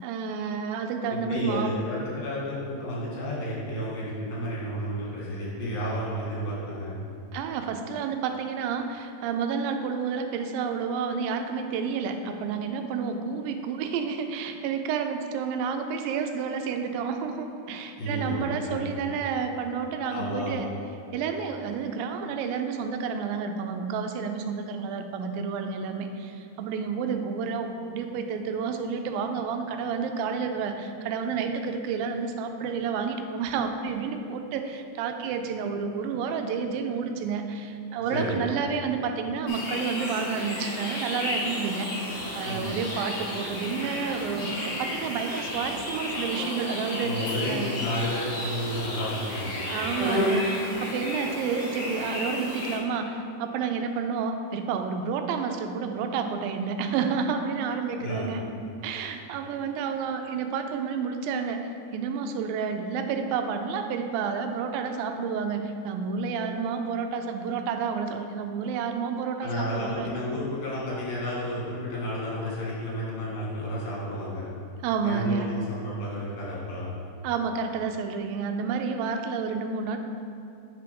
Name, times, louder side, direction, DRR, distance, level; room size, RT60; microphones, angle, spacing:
voice 1, 0.0-1.8 7.3-20.7 21.1-47.7 49.7-58.4 58.8-70.2 74.8-75.5 77.2-80.0, right 5 dB, 90° right, 6 dB, 2.3 m, -30 dB
voice 2, 1.1-7.0 18.0-18.4 18.6-18.9 20.1-20.5 38.1-38.4 42.4-42.7 47.0-49.5 58.0-58.3 69.4-74.5 75.0-76.9, equal, 80° left, -6 dB, 3.7 m, -31 dB
sound 1, 39.5-52.8, left 1 dB, 35° left, 1.9 m, -32 dB
9.5 x 3.8 x 5.2 m, 2.7 s
omnidirectional pair, 4.0 m